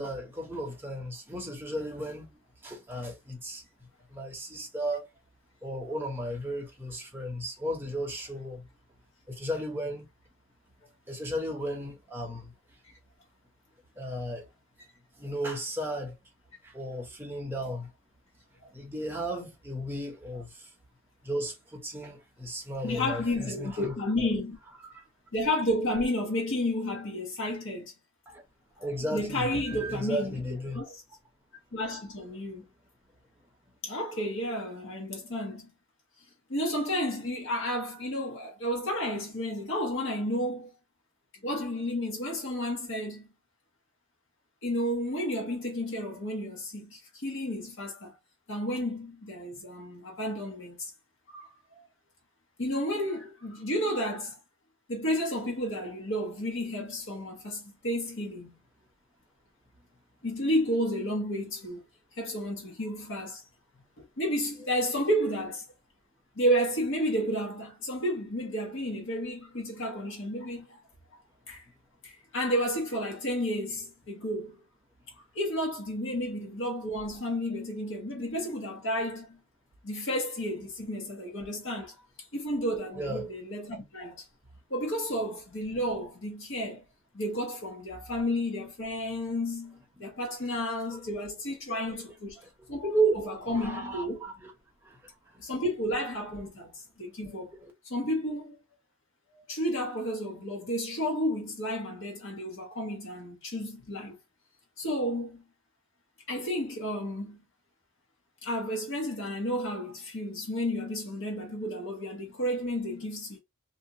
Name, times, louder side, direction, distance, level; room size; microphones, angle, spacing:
voice 1, 0.0-3.6 4.1-5.1 5.6-8.6 9.3-10.1 11.1-12.5 14.0-14.5 15.2-16.1 16.6-17.9 18.7-20.7 21.2-24.3 24.9-25.0 28.3-28.4 28.8-30.8 83.0-83.2 90.9-91.0 93.5-94.5 94.8-95.0 95.2-95.4, equal, 10° right, 0.9 m, -35 dB
voice 2, 22.8-24.6 25.3-27.9 29.1-30.4 30.7-31.0 31.7-32.6 33.8-35.7 36.5-40.7 41.4-43.3 44.6-48.1 48.5-50.9 51.3-51.8 52.6-54.4 54.9-58.5 60.2-61.8 62.2-63.4 64.2-65.6 66.4-70.8 71.5-71.6 72.0-74.6 75.3-79.4 79.8-82.0 82.3-84.2 84.7-86.8 87.1-92.4 92.7-94.3 95.4-96.7 97.0-97.5 97.8-98.6 99.5-104.2 104.8-105.4 106.3-107.4 108.4-113.4, equal, 60° left, 1.1 m, -31 dB
2.7 x 2.4 x 2.7 m
head